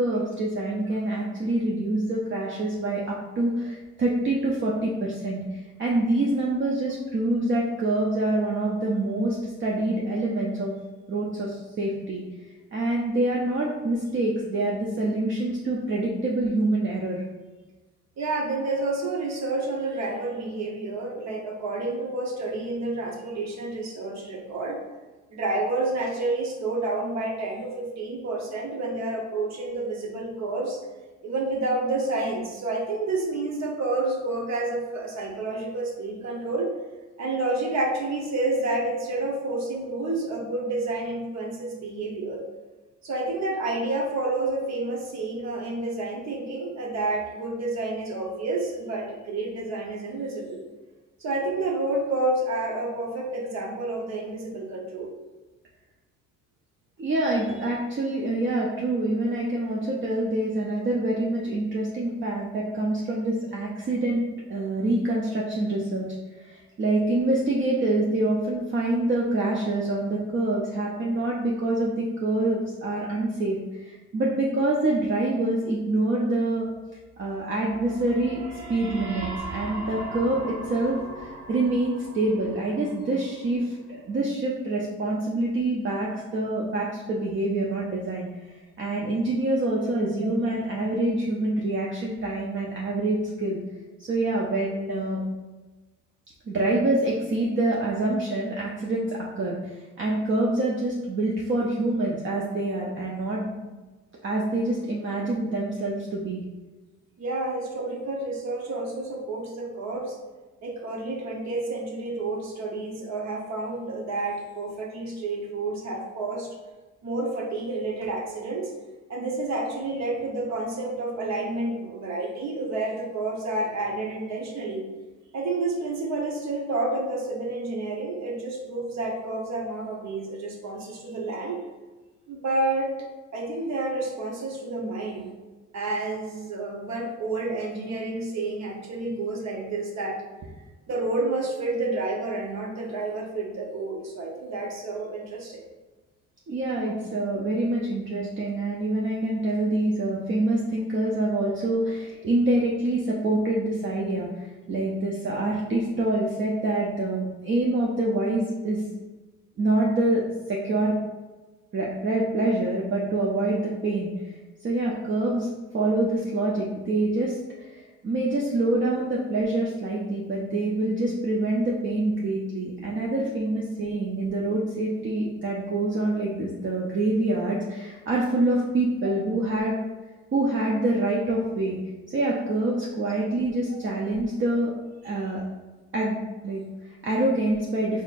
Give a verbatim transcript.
Curbs design can actually reduce the crashes by up to thirty to forty percent. And these numbers just proves that curbs are one of the most studied elements of road so- safety. And they are not mistakes, they are the solutions to predictable human error. Yeah, then there's also research on the driver behavior. Like, according to a study in the Transportation Research Record, drivers naturally slow down by ten to fifteen percent when they are approaching the visible curves, even without the signs. So, I think this means the curves work as a f- psychological speed control. And logic actually says that instead of forcing rules, a good design influences behavior. So I think that idea follows a famous saying uh, in design thinking uh, that good design is obvious, but great design is invisible. So I think the road curves are a perfect example of the invisible control. Yeah, ex- actually, uh, yeah, true. Even I can also tell there's another very much interesting fact that comes from this accident uh, reconstruction research. Like investigators, they often find the crashes on the curves happen not because of the curves are unsafe, but because the drivers ignore the uh, adversary speed limits and the curve itself remains stable. I guess this shift this shift responsibility backs the backs to the behavior, not design. And engineers also assume an average human reaction time and average skill. So yeah, when uh, drivers exceed the assumption, accidents occur, and curbs are just built for humans as they are, and not as they just imagine themselves to be. Yeah, historical research also supports the curves. Like, early twentieth century road studies uh, have found that perfectly straight roads have caused more fatigue related accidents. And this has actually led to the concept of alignment variety, where the curves are added intentionally. I think this principle is still taught in the civil engineering. It just proves that curves are not always responses to the land, but I think they are responses to the mind. As uh, one old engineering saying actually goes like this, that the road must fit the driver and not the driver fit the road. So I think that's so interesting. Yeah, it's uh, very much interesting, and even I can tell these uh, famous thinkers have also indirectly supported this idea. Like this Aristotle said that the aim of the wise is not the secure pre- pre- pleasure, but to avoid the pain. So yeah, curves follow this logic. They just may just slow down the pleasure slightly, but they will just prevent the pain greatly. Another famous saying in the road safety that goes on like this: the graveyards are full of people who had who had the right of way. So yeah, curves quietly just challenge the uh, ag- like arrogance by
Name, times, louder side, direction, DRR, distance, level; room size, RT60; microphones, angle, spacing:
voice 1, 0.0-10.7 11.1-12.3 12.7-17.2 57.0-64.2 64.5-66.1 66.4-76.6 77.2-78.4 78.7-88.3 88.8-93.6 94.0-95.2 96.5-103.7 104.2-106.4 107.6-107.7 146.5-158.8 159.6-160.9 161.7-164.1 164.6-179.8 180.3-181.8 182.1-184.7 185.0-185.4 185.9-186.2 186.4-188.0, right 2 dB, 40° right, -3 dB, 0.6 m, -26 dB
voice 2, 18.2-24.8 25.3-30.8 31.2-36.7 37.2-42.4 43.0-50.6 51.2-55.1 107.2-110.2 110.6-116.5 117.0-118.7 119.1-124.8 125.3-131.6 132.3-132.9 133.3-135.3 135.7-140.2 140.9-145.6 179.0-179.1, right 2 dB, 60° right, 0 dB, 1.0 m, -29 dB
sound 1, 77.7-83.6, right 2 dB, 85° right, 1.3 m, -39 dB
4.2 x 3.6 x 2.5 m, 1.2 s
cardioid pair, 90°, 30 cm